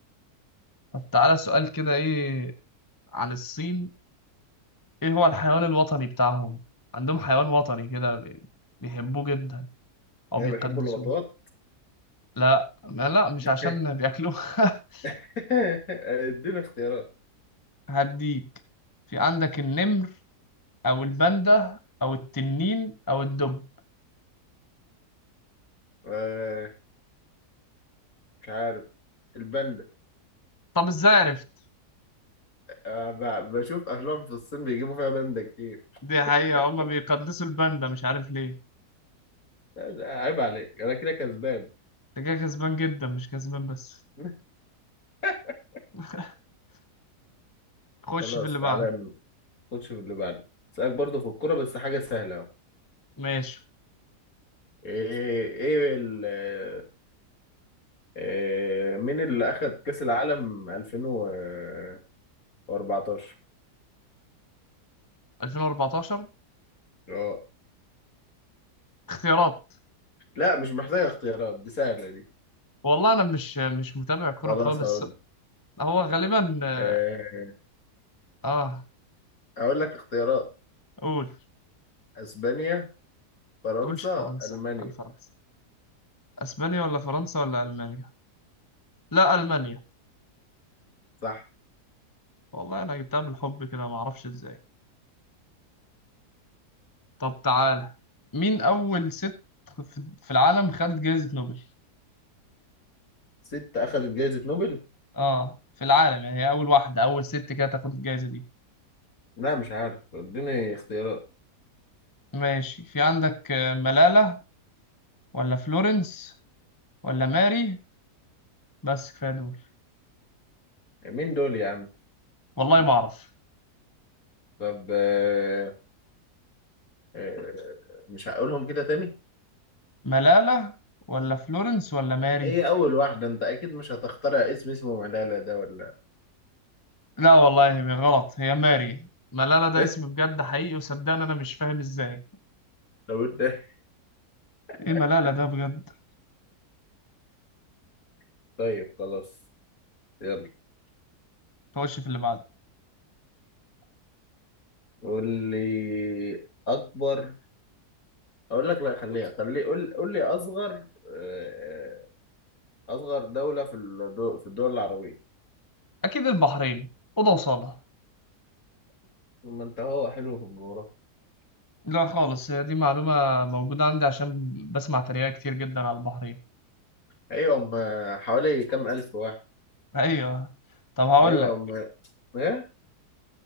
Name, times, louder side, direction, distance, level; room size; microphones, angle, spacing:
voice 1, 0.9-2.5 3.1-3.9 5.0-6.6 6.9-8.4 8.8-9.7 10.3-11.1 12.4-15.0 17.9-18.4 19.1-20.1 20.8-23.6 30.7-31.4 36.0-38.6 42.2-44.0 45.9-46.3 48.1-48.9 53.2-53.6 65.4-66.3 69.1-69.5 72.8-74.9 75.8-77.0 78.4-78.8 81.0-81.3 83.8-84.5 84.8-84.9 86.4-88.0 89.1-89.8 92.5-94.6 97.2-97.9 98.3-99.3 100.0-101.6 105.2-105.5 105.8-108.4 112.3-114.4 115.3-116.3 117.0-117.8 118.8-119.5 122.6-123.3 130.0-130.7 131.1-132.5 137.2-142.2 144.8-145.8 151.8-152.4 166.0-166.9 167.2-167.7 171.8-176.4 179.9-180.5 181.0-181.5, left 2 dB, 15° left, 0.8 m, -24 dB
voice 2, 10.4-11.3 13.4-13.7 15.0-17.0 26.0-26.7 28.5-28.8 29.3-29.8 32.8-35.8 39.8-41.7 44.2-44.3 45.2-45.5 48.2-49.1 49.7-50.4 50.8-52.5 54.8-56.8 58.2-62.0 62.7-63.3 67.1-67.4 70.4-72.2 74.4-75.1 76.8-77.5 79.6-80.5 82.2-82.9 83.6-84.9 91.2-91.4 103.5-104.8 109.4-111.2 121.0-121.9 124.6-125.7 127.1-129.1 132.4-135.9 139.8-139.9 143.1-143.7 144.9-145.0 148.6-149.2 150.2-150.5 155.0-156.4 156.7-157.4 158.5-162.1 162.9-165.2 169.4-170.8 177.3-179.3 181.2-181.9 182.3-182.7, left 3 dB, 55° left, 3.8 m, -29 dB
22.5 x 7.9 x 2.6 m
omnidirectional pair, 1.8 m